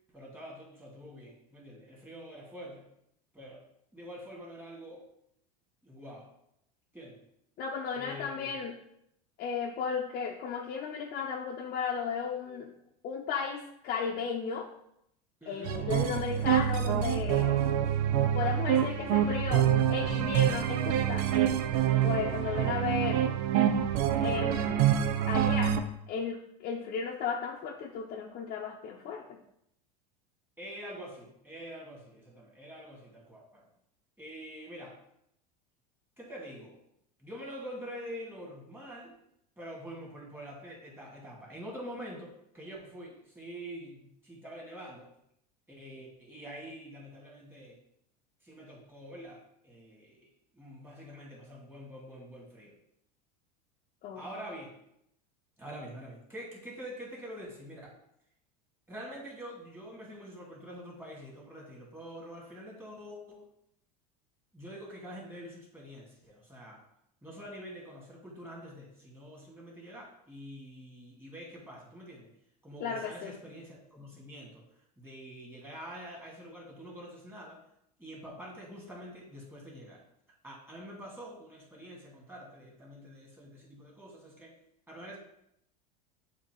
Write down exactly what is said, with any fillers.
pero estaba todo, o sea, estuvo bien, ¿me entiendes? El frío era fuerte, pero de igual forma no era algo guau, ¿entiendes? No, cuando vino también, eh, porque como aquí en Dominicana estamos acostumbrados a un, un país caribeño, eh, latinoamericano, donde podemos decir que ese frío en invierno es constante, porque cuando ven a ver eh, allá, el, el frío no estaba tan fuerte y tú te lo encontrabas bien fuerte. Era algo así, era algo así, exactamente, era algo así, tal cual. Y mira, ¿qué te digo? Yo me lo encontré normal, pero por, por, por la etapa. En otro momento que yo fui, sí, sí estaba nevando, eh, y ahí lamentablemente sí me tocó, ¿verdad? Eh, básicamente pasar un buen, buen, buen, buen frío. Oh. Ahora bien, ahora bien, ahora bien, ¿qué, qué, te, qué te quiero decir? Mira, realmente yo, yo investigué mucho sobre culturas de otros países y todo por el estilo, pero al final de todo, yo digo que cada gente debe su experiencia, o sea, no solo a nivel de conocer cultura antes de, sino simplemente llegar y, y ver qué pasa, ¿tú me entiendes? Como claro usar esa experiencia, conocimiento, de llegar a, a ese lugar que tú no conoces nada y empaparte justamente después de llegar. A, a mí me pasó una experiencia, contarte directamente de, eso, de ese tipo de cosas, es que a veces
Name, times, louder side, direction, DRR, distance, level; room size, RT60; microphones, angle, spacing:
voice 1, 0.1-2.9 3.3-3.6 3.9-5.0 5.8-6.3 6.9-7.2 7.9-8.6 12.4-12.7 15.4-15.9 22.4-23.2 30.6-33.6 34.2-35.0 36.2-36.8 37.2-39.2 39.6-45.1 45.7-47.8 48.4-52.8 54.1-54.7 55.6-58.0 58.9-63.5 64.5-66.8 67.2-72.3 72.6-74.6 75.0-77.6 78.0-80.0 80.4-84.6 84.9-85.2, equal, 10° right, -3 dB, 2.4 m, -46 dB
voice 2, 7.6-8.7 9.4-12.7 13.0-14.7 15.5-17.6 18.2-21.4 22.0-23.2 24.2-24.8 25.3-25.8 26.1-29.4 54.0-54.3 72.8-73.4, left 6 dB, 45° left, -1 dB, 0.8 m, -35 dB
sound 1, 15.6-25.8, right 10 dB, 70° right, 0.6 m, -26 dB
7.2 x 2.9 x 4.5 m, 0.76 s
supercardioid pair, 100°, 21 cm